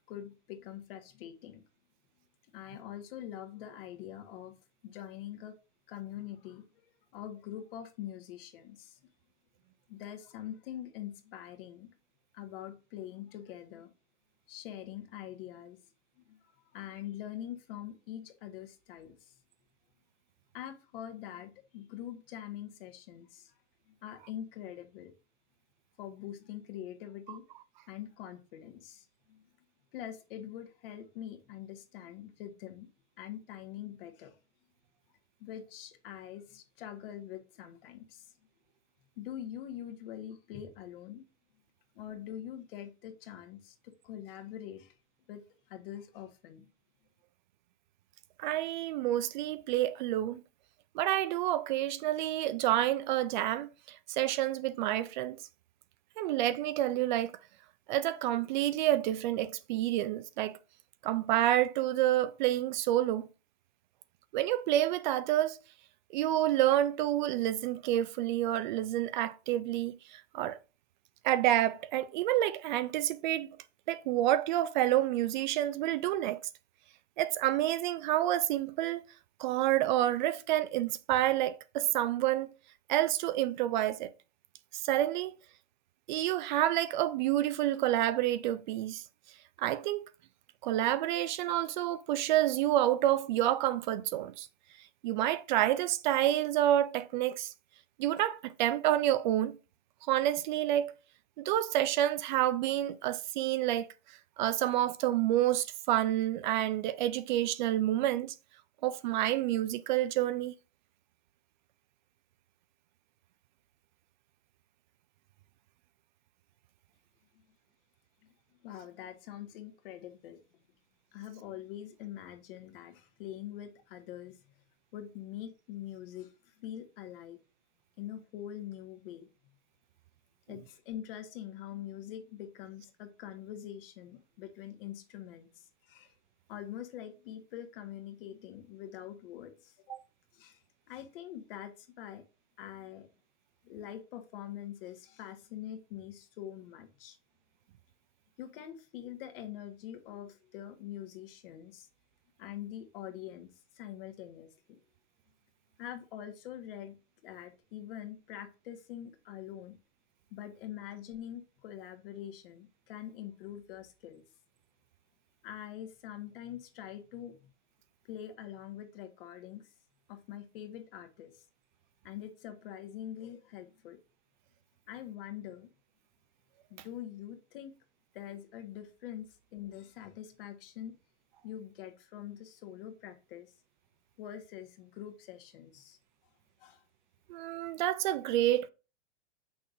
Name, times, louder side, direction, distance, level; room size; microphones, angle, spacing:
voice 1, 0.1-1.6 2.5-4.6 4.8-5.5 5.9-6.6 7.1-9.0 9.9-11.9 12.3-13.9 14.5-15.8 16.2-16.4 16.7-19.3 20.5-23.5 23.9-25.1 26.0-27.4 27.9-29.5 29.9-32.9 33.2-34.4 35.4-38.3 39.2-41.2 41.9-44.9 45.3-46.7 118.2-118.3 118.6-120.6 121.1-124.4 124.9-127.4 128.0-129.3 130.5-136.1 136.5-139.7 140.3-140.6 140.9-142.2 142.6-143.1 143.6-147.2 148.4-151.9 152.4-153.5 153.7-154.8 155.8-157.0 157.2-159.8 160.3-164.2 165.4-167.5 168.0-169.6 170.1-171.3 172.0-174.0 174.9-175.7 176.7-177.7 178.1-180.9 181.4-183.5 184.2-186.0 186.6-186.8, left 11 dB, 50° left, 1.4 m, -44 dB
voice 2, 48.4-50.4 50.9-55.4 56.2-57.4 57.9-60.6 61.0-63.3 64.3-65.6 66.1-70.6 71.2-73.5 73.9-76.4 77.2-79.0 79.4-82.5 82.9-84.1 84.7-85.3 86.1-89.0 89.6-90.0 90.6-94.5 95.0-97.5 98.0-99.6 100.1-100.9 101.4-103.9 104.4-108.3 108.8-110.5 139.9-140.0 187.3-188.7, right 13 dB, 45° right, 0.5 m, -29 dB
6.7 x 6.0 x 2.5 m
hypercardioid pair, 125°, 35 cm